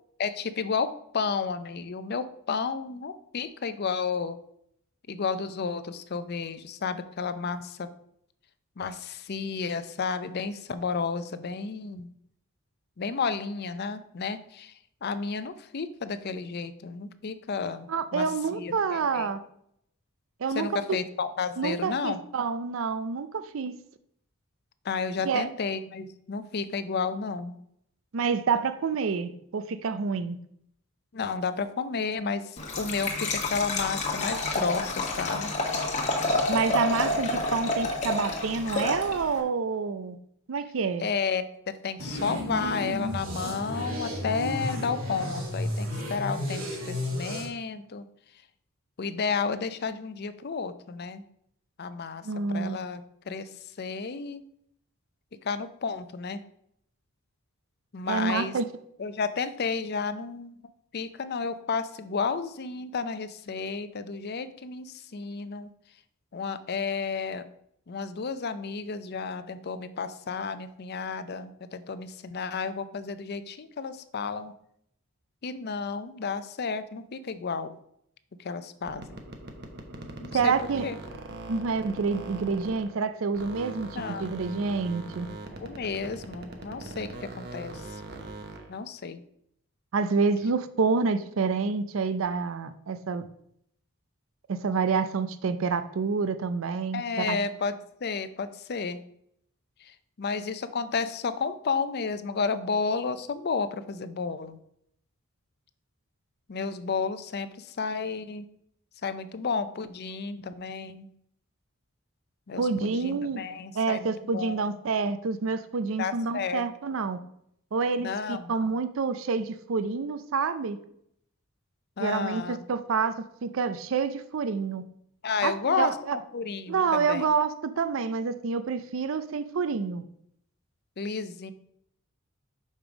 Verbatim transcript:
É tipo igual pão, amiga. O meu pão não fica igual igual dos outros que eu vejo, sabe? Aquela massa macia, sabe? Bem saborosa, bem bem molinha, né? né? A minha não fica daquele jeito, não fica Ah, eu macia daquele jeito. nunca, eu Você nunca nunca fiz, fez pão caseiro, nunca fiz não? pão, não, nunca fiz. Ah, eu já E é, tentei, mas não fica igual, não. mas dá para comer, ou fica ruim? Não, dá para comer, mas o meu fica aquela massa mais grossa, sabe? Mas a massa de pão tem que ficar batendo ela ou como é que é? É, você tem que sovar ela na mão até dar o ponto. Aí tem que esperar o tempo de crescimento. O ideal é deixar de um dia para o outro, né? A massa para Hum, ela crescer e ficar no ponto, né? é massa Mas de. eu já tentei, já não fica, não. Eu faço igualzinho, tá na receita, do jeito que me ensinam. Uma, é, umas duas amigas já tentou me passar, minha cunhada já tentou me ensinar, eu vou fazer do jeitinho que elas falam. E não dá certo, não fica igual o que elas fazem. Não sei Será por que quê. não é ingre- ingrediente? Será que você usa o mesmo tipo de Não, ingrediente? o mesmo. Não sei o que que acontece. Não sei. Às vezes o forno é diferente, aí dá essa, essa variação de temperatura também. Será que... É, pode ser, pode ser. Mas isso acontece só com pão mesmo. Agora, bolo, eu sou boa para fazer bolo. Meus bolos sempre saem, sai muito bom. Pudim também. Meus pudim Pudim, também é, sai seus muito pudim bom. dão certo, os meus pudins Dá não dão certo. certo, não. Ou eles ficam Não. muito cheios de furinho, sabe? Geralmente os que Ah, eu faço fica cheio de furinho. ah, eu Assim, eu- gosto de eu- purinho não, eu também. gosto também, mas assim, eu prefiro sem furinho. Lisinho.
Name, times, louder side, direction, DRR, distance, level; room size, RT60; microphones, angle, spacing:
voice 1, 0.2-4.4 5.1-7.9 8.8-12.1 13.0-14.7 15.0-18.3 18.5-19.3 20.5-22.2 24.8-27.6 31.1-35.5 41.0-41.5 41.8-48.0 49.0-51.2 51.8-52.2 52.5-53.5 53.8-54.4 55.4-56.4 57.9-58.6 59.0-60.6 60.9-65.7 66.3-67.4 67.9-74.5 75.4-77.8 78.4-79.2 80.2-80.5 80.8-81.0 83.9-84.5 85.6-88.0 88.7-89.2 96.9-99.0 99.8-104.6 106.5-108.5 109.0-111.1 112.5-114.7 116.0-116.6 118.0-118.5 122.0-122.6 125.2-126.0 126.3-127.3 131.0-131.5, left 5 dB, 50° left, 12 dB, 0.5 m, -32 dB
voice 2, 17.9-19.4 20.4-21.0 21.6-23.7 25.2-25.5 28.1-30.4 36.5-40.2 40.5-41.1 52.2-52.8 58.1-58.6 80.3-80.9 81.5-85.3 89.9-93.3 94.5-97.4 112.6-113.4 113.7-117.2 117.7-120.8 122.0-123.1 123.4-124.8 125.4-126.2 126.7-130.0, right 5 dB, 70° right, 12 dB, 0.5 m, -28 dB
Liquid, 32.6-39.4, left 2 dB, 35° left, 1.3 m, -29 dB
sound 1, 42.0-47.5, equal, 90° right, 2.4 m, -33 dB
sound 2, 78.8-83.0 83.3-88.7, right 2 dB, 55° right, 1.0 m, -41 dB
5.4 x 5.1 x 6.0 m, 0.71 s
head